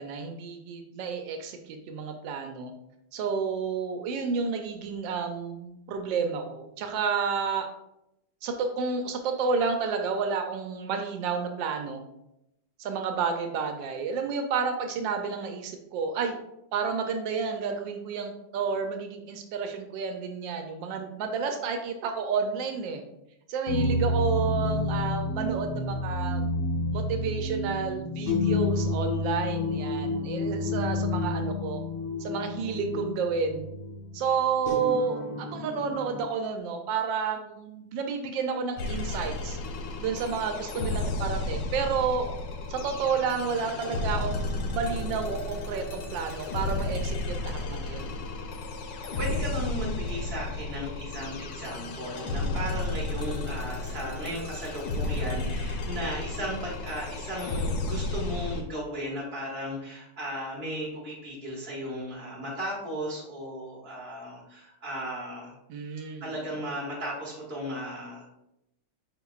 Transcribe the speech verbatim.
Na hindi na-e-execute yung mga plano. So, yun yung nagiging, um, problema ko. Tsaka sa to kung sa totoo lang talaga wala akong malinaw na plano sa mga bagay-bagay. Alam mo yung parang 'pag sinabi lang naisip ko, "Ay, parang maganda 'yan, gagawin ko 'yan or magiging inspirasyon ko 'yan, ganyan." Yung mga madalas nakikita ko online, eh. Kasi mahilig akong, ah, manood ng mga motivational videos online, 'yan. Eh, sa sa mga ano ko, sa mga hilig kong gawin. So, habang nanonood ako nun 'no, parang nabibigyan ako ng insights dun sa mga gusto nilang iparating. Pero sa totoo lang wala talaga akong malinaw o konkretong plano para ma-execute lahat ng yun. Puwede ka bang magbigay sa'kin ng isang example na parang ngayong, ah, sa ngayong kasalukuyan na isang pag ah, isang gusto mong gawin na parang, ah, may pumipigil sa'yong, ah, matapos o, ah, ah, Hmm. talagang ma matapos mo 'tong, ah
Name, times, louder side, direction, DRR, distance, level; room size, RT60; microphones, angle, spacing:
voice 1, 0.0-2.7 3.1-7.7 8.4-12.0 12.8-16.4 16.7-23.0 23.5-26.4 26.9-31.8 32.2-33.7 34.1-35.2 35.5-39.6 40.0-42.3 42.7-47.2 47.4-48.2 65.7-66.4, right 5 dB, 90° right, 5 dB, 1.3 m, -30 dB
sound 1, 23.7-36.2, left 2 dB, 60° left, 1.1 m, -30 dB
sound 2, 38.8-58.6, left 3 dB, 80° left, 1.3 m, -33 dB
voice 2, 49.2-65.5 66.2-68.3, equal, 35° right, -4 dB, 1.7 m, -35 dB
5.6 x 4.0 x 2.3 m, 0.84 s
omnidirectional pair, 2.0 m